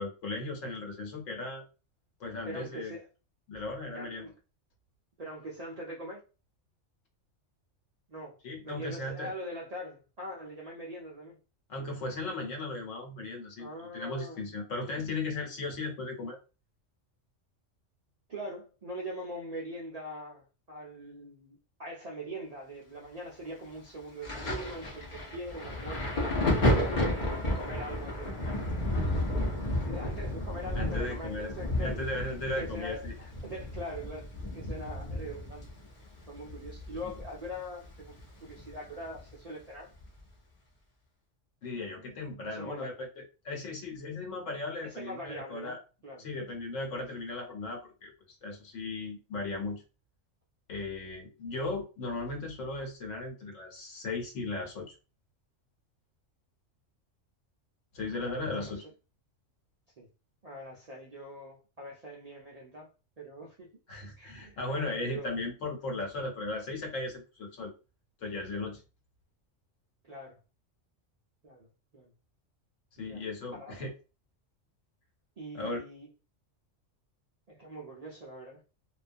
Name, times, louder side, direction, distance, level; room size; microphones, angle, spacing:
voice 1, 0.0-1.6 2.2-3.0 3.5-4.3 8.4-9.3 11.7-16.4 30.8-31.5 31.8-33.1 41.6-45.8 46.2-49.8 50.7-55.0 57.9-58.8 63.9-67.7 68.2-68.8 73.0-73.9 75.5-75.8, left 2 dB, 80° left, 1.2 m, -37 dB
voice 2, 2.4-3.1 3.9-4.3 5.2-6.2 8.1-8.4 8.6-11.4 13.6-14.6 18.3-26.6 27.2-28.6 29.8-34.3 34.5-35.7 36.3-38.1 38.4-39.9 42.4-43.0 44.8-45.8 46.0-46.3 58.2-58.8 60.0-60.1 60.4-62.9 63.2-63.7 64.2-64.6 65.0-65.4 70.1-70.4 71.4-72.1 73.0-73.2 73.5-73.9 75.4-76.1 77.5-78.6, right 1 dB, 65° right, 0.4 m, -42 dB
Thunder, 24.2-37.6 37.8-39.2 40.0-40.2, left 1 dB, 45° left, 0.7 m, -32 dB
2.3 x 2.2 x 2.5 m
omnidirectional pair, 1.3 m